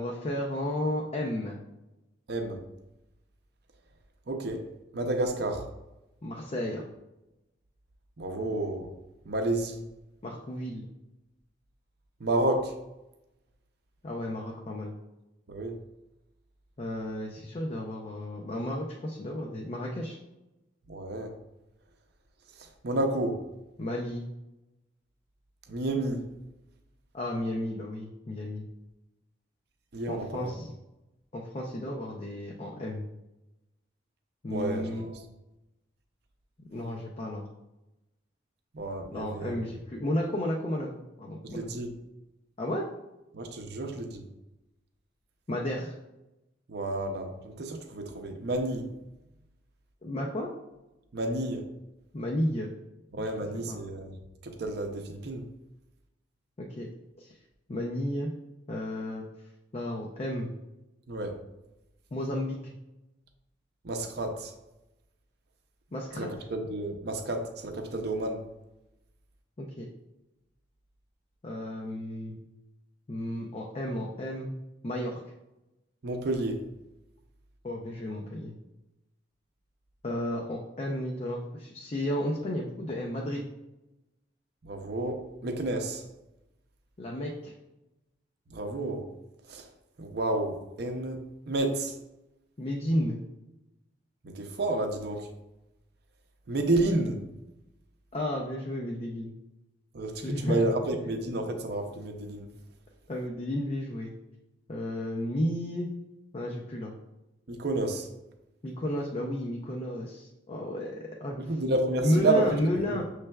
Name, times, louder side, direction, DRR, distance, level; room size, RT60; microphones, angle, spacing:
voice 1, 0.0-1.6 6.2-6.9 10.2-10.9 14.0-14.9 16.8-20.2 23.8-24.3 27.1-28.7 30.1-30.7 31.3-33.1 34.4-35.1 36.7-37.5 39.1-41.7 42.6-42.8 45.5-45.9 50.0-50.5 52.1-52.7 53.2-53.3 53.7-53.8 56.6-56.9 57.2-57.4 57.7-58.3 58.7-59.2 59.7-60.5 62.1-62.6 65.9-66.3 69.6-69.9 71.4-72.4 73.1-74.5 74.8-75.2 77.6-78.5 80.0-83.5 87.0-87.5 92.6-93.2 98.1-99.4 100.2-100.7 103.1-104.1 104.7-105.9 106.3-107.0 108.6-113.0, left 1 dB, 35° left, -1 dB, 0.4 m, -32 dB
voice 2, 2.3-2.6 4.3-4.7 4.9-5.6 8.2-8.9 9.2-9.8 12.2-12.7 15.5-15.8 20.9-21.3 22.6-23.4 25.7-26.2 29.9-30.5 34.5-35.2 38.7-39.6 41.5-41.9 43.3-44.2 46.7-48.9 51.1-51.7 53.1-54.1 54.4-55.4 61.1-61.4 63.8-64.5 66.2-68.4 76.0-76.6 84.6-86.0 88.5-89.0 89.5-89.6 90.0-91.9 94.2-95.3 96.5-97.2 99.9-102.5 107.5-108.1 111.4-112.6 112.9-113.0, right 2 dB, 60° right, 4 dB, 0.6 m, -30 dB
6.4 x 3.2 x 2.2 m, 0.95 s
head